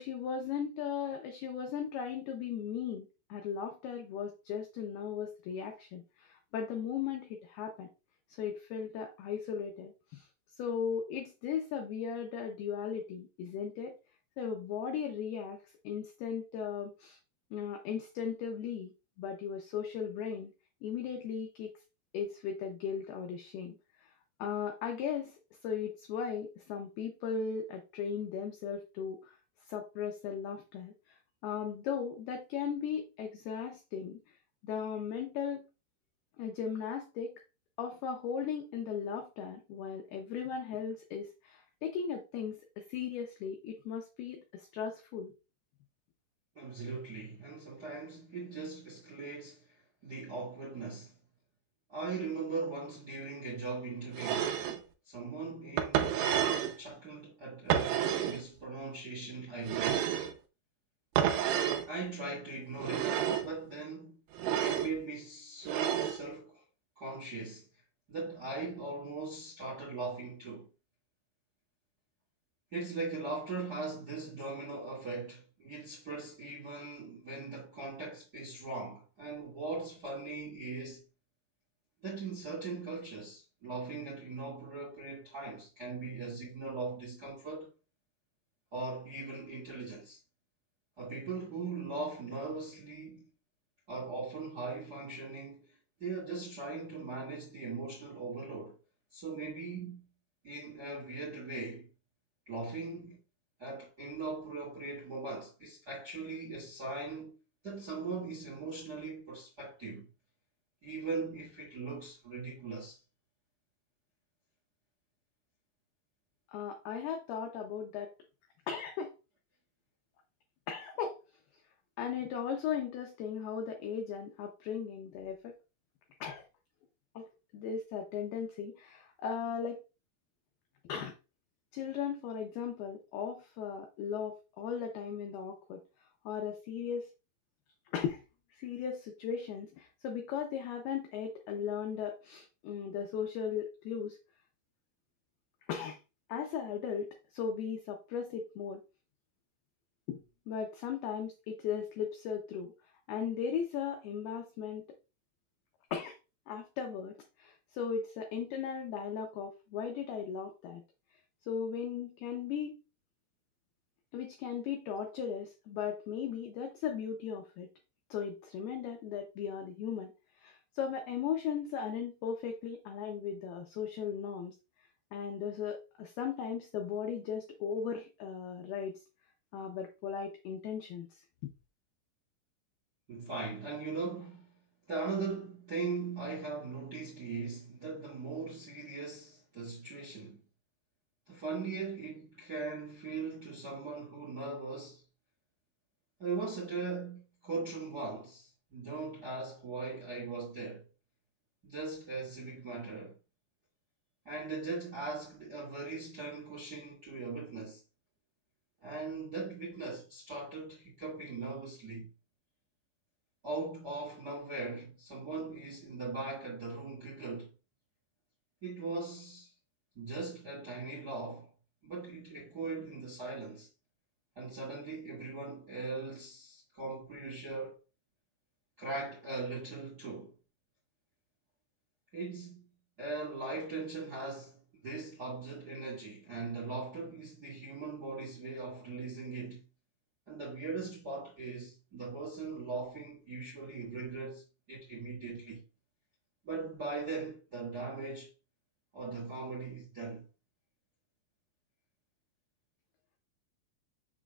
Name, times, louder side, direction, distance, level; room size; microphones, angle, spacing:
voice 1, 0.0-7.9 8.3-10.3 10.6-14.0 14.4-17.2 17.5-18.9 19.2-20.5 20.8-21.7 22.1-24.1 24.4-25.4 25.6-29.3 29.6-34.2 34.6-35.7 36.4-37.4 37.8-45.3 116.5-118.1 118.7-119.1 120.7-121.2 122.0-125.6 126.2-126.4 127.2-127.3 127.5-129.8 130.8-131.1 131.7-135.8 136.3-137.1 137.9-138.2 138.5-144.2 145.7-146.0 146.3-148.8 150.1-150.2 150.5-152.7 153.1-154.9 155.9-156.2 156.5-160.8 161.5-162.8 164.1-167.7 168.1-170.1 170.4-174.5 175.1-178.9 179.5-181.5, left 7 dB, 85° left, 2.2 m, -37 dB
voice 2, 46.5-49.7 50.0-51.1 51.9-54.5 55.0-60.1 61.9-64.2 64.6-66.6 66.9-67.7 68.1-70.7 72.7-81.0 82.0-87.7 88.7-90.2 91.0-93.2 93.9-95.7 96.0-98.8 99.1-100.1 100.4-101.9 102.4-103.2 103.6-107.4 107.6-110.1 110.8-113.0 183.1-190.4 191.3-195.0 196.2-200.8 201.6-203.2 204.2-207.8 208.8-212.1 213.4-217.5 218.6-219.5 219.9-221.5 221.8-223.7 224.3-227.8 228.8-230.3 232.1-239.6 240.3-245.6 246.4-248.3 248.9-250.3, right 4 dB, 45° right, 1.3 m, -40 dB
sound 1, 54.1-54.8 55.8-56.7 57.7-58.4 59.6-60.3 61.2-61.9 62.8-63.5 64.3-64.9 65.6-66.2, right 10 dB, 80° right, 2.5 m, -30 dB
7.3 x 6.8 x 2.4 m
omnidirectional pair, 5.5 m